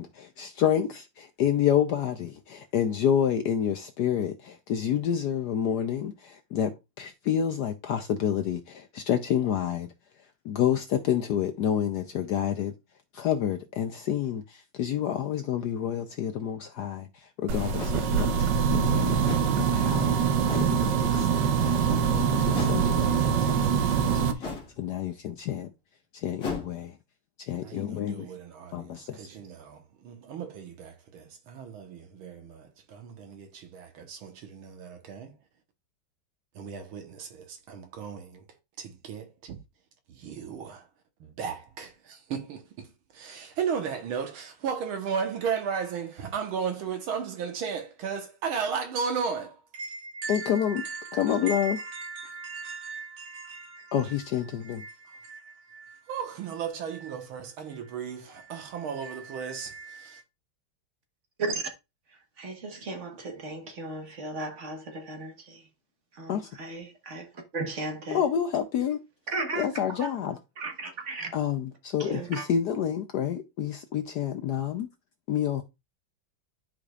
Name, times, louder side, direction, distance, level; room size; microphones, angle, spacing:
voice 1, 0.0-9.9 10.4-12.7 13.1-17.1 17.4-18.3 18.7-19.3 19.6-20.2 20.5-21.3 21.6-24.1 24.4-24.5 24.8-25.7 26.1-26.9 27.4-28.3 28.7-29.2 50.3-50.8 51.1-51.8 53.9-54.8 66.3-66.5 68.1-69.0 69.5-70.4 71.3-74.9 75.3-75.6, left 9 dB, 70° left, 1.0 m, -28 dB
sound 1, 16.8-16.9 17.8-18.0 19.2-19.6 20.4-20.8 22.5-22.9 24.4-24.8 26.4-26.7, left 4 dB, 45° left, 2.0 m, -35 dB
sound 2, 17.5-24.3, right 7 dB, 65° right, 1.3 m, -24 dB
voice 2, 27.5-35.3 36.6-38.5 38.8-39.6 40.1-40.9 41.2-60.2, right 6 dB, 85° right, 2.0 m, -35 dB
voice 3, 62.4-65.6 66.2-67.3 67.5-68.2 69.3-69.7 70.0-70.1 70.6-71.3 72.0-72.4, right 3 dB, 40° right, 1.4 m, -35 dB
12.0 x 5.0 x 2.4 m
omnidirectional pair, 2.3 m